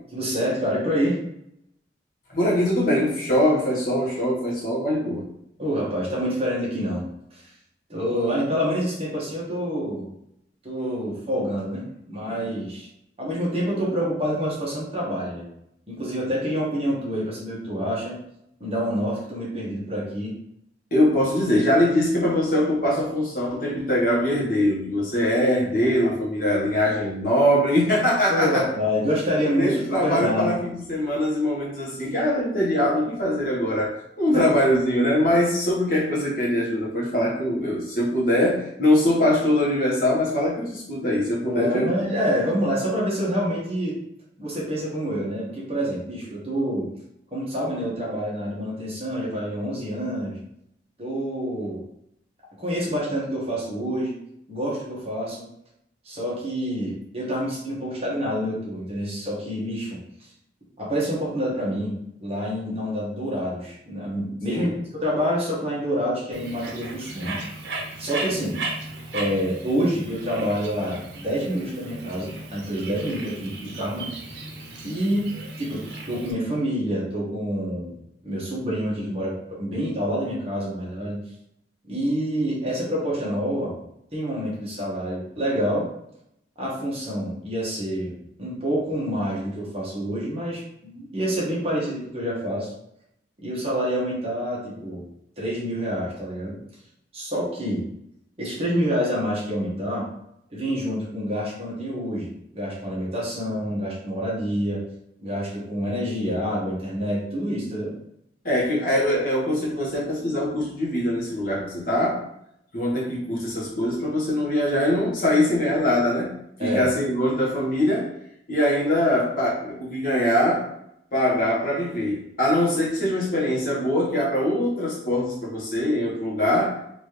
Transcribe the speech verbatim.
Tudo certo, cara, e por aí? Por aqui tudo bem. Chove, faz sol, chove, faz sol, vai de boa. Ô, rapaz, tá muito diferente aqui não. Tô, aí, pelo menos esse tempo assim eu tô, tô folgando, né? Mas, ao mesmo tempo eu tô preocupado com a situação do trabalho, velho. Inclusive, eu até queria uma opinião tua aí pra saber o que tu acha. Me dá um norte que tô meio perdido por aqui. Eu posso dizer, já lhe disse que é para você ocupar sua função do tempo integral de herdeiro, que você é herdeiro, uma família de linhagem nobre. Ô, rapaz, gostaria muito, Deixa o de trabalho verdade. para fim de semanas e momentos assim, que ah, tô entediado, o que fazer agora? Um trabalhozinho, né? Mas sobre o que é que você quer de ajuda? Pode falar que eu, eu- se eu puder, não sou pastor da Universal, mas fala que eu te escuto aí, se eu puder te Pô, mas, ajudar. é, vamos lá, só para ver se eu realmente você pensa como eu, né? Porque, por exemplo, bicho, eu tô, como tu sabe, né? Eu trabalho na área de manutenção, já vai onze anos, tô, conheço bastante o que eu faço hoje, gosto do que eu faço, só que eu tava me sentindo um pouco estagnado no YouTube, entendeu? Só que, bicho, apareceu uma oportunidade para mim lá em, na unidade de Dourados, na mesma empresa Sim. que eu trabalho, só que lá em Dourados, que é em Mato Grosso do Sul. Só que assim, é, hoje eu trabalho a dez minutos da minha casa, a empresa dez minutos aqui de carro, e tipo, tô com minha família, tô com meu sobrinho aqui que mora bem ao lado da minha casa, na verdade. E essa proposta nova tem um aumento de salário legal, a função ia ser um pouco mais do que eu faço hoje, mas ia ser bem parecido com o que eu já faço. E o salário ia aumentar, tipo, três mil reais, tá ligado? Só que esses três mil reais a mais que ia aumentar, vem junto com o gasto que eu não tenho hoje. Gasto com alimentação, gasto com moradia, gasto com energia, água, internet, tudo isso, entendeu? É, que, é, é o conselho de você é pesquisar o custo de vida nesse lugar que você está, e quanto tempo que custa essas coisas, para você não viajar e não sair sem ganhar nada, né? Ficar É, sem longe da família e ainda pa- o que ganhar, pagar para viver. A não ser que seja uma experiência boa, que abra outras portas para você em outro lugar,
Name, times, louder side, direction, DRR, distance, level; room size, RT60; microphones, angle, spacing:
voice 1, 0.1-1.2 5.6-7.0 7.9-10.1 10.6-12.9 13.2-15.4 15.9-18.2 18.6-20.3 25.8-25.9 28.3-30.5 34.3-34.4 41.4-44.0 44.4-46.9 47.3-50.4 51.0-51.8 52.6-54.2 54.5-55.5 56.0-60.0 60.8-67.4 68.0-68.6 69.1-74.1 74.8-75.3 75.6-77.9 78.2-81.2 81.9-83.7 84.1-85.9 86.6-88.1 88.4-92.7 93.4-95.1 95.4-96.6 97.1-97.8 98.4-100.1 100.5-104.8 105.2-107.9 116.6-116.9, equal, 35° right, -6 dB, 1.5 m, -27 dB
voice 2, 2.3-5.2 20.9-28.7 29.6-41.9 64.5-64.7 108.4-112.2 112.7-118.1 118.5-120.7 121.1-126.8, left 1 dB, 50° left, -6 dB, 1.5 m, -22 dB
Bird, 66.3-76.3, right 2 dB, 80° right, 0.9 m, -36 dB
4.3 x 3.0 x 3.3 m, 0.76 s
head